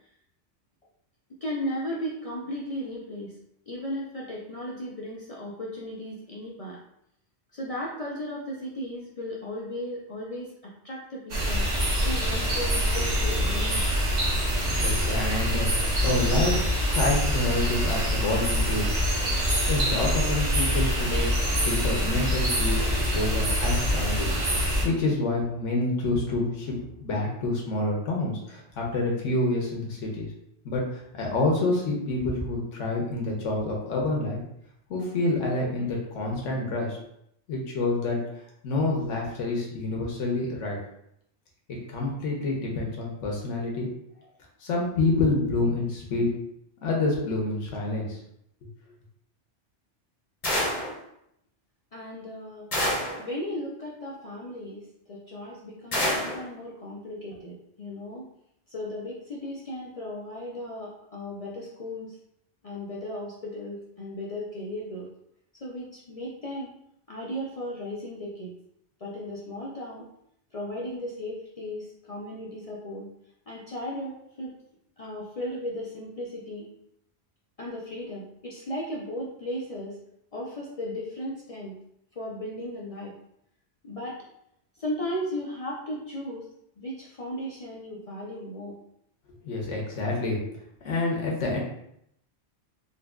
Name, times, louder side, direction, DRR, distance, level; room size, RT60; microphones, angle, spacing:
voice 1, 1.3-3.3 3.7-6.8 7.5-11.7 12.0-13.8 51.9-52.7 53.1-58.3 58.7-62.2 62.6-65.1 65.6-66.7 67.1-68.5 69.0-70.1 70.5-73.1 73.5-74.6 75.0-76.7 77.6-80.0 80.3-81.8 82.2-83.1 83.8-84.2 84.8-86.5 86.8-88.8, left 1 dB, 50° left, -4 dB, 0.4 m, -36 dB
sound 1, 11.3-24.9, equal, 40° right, 0.8 m, -25 dB
voice 2, 14.5-18.9 19.7-21.4 21.6-30.3 30.6-34.4 34.9-37.0 37.5-38.2 38.6-40.8 41.9-43.9 44.6-46.3 46.8-48.2 89.4-90.4 90.8-91.6, left 2 dB, 85° left, -1 dB, 1.1 m, -28 dB
sound 2, 50.4-51.0 52.7-53.2 55.9-56.4, left 1 dB, 35° left, 0.9 m, -27 dB
3.8 x 2.7 x 2.3 m, 0.75 s
omnidirectional pair, 1.2 m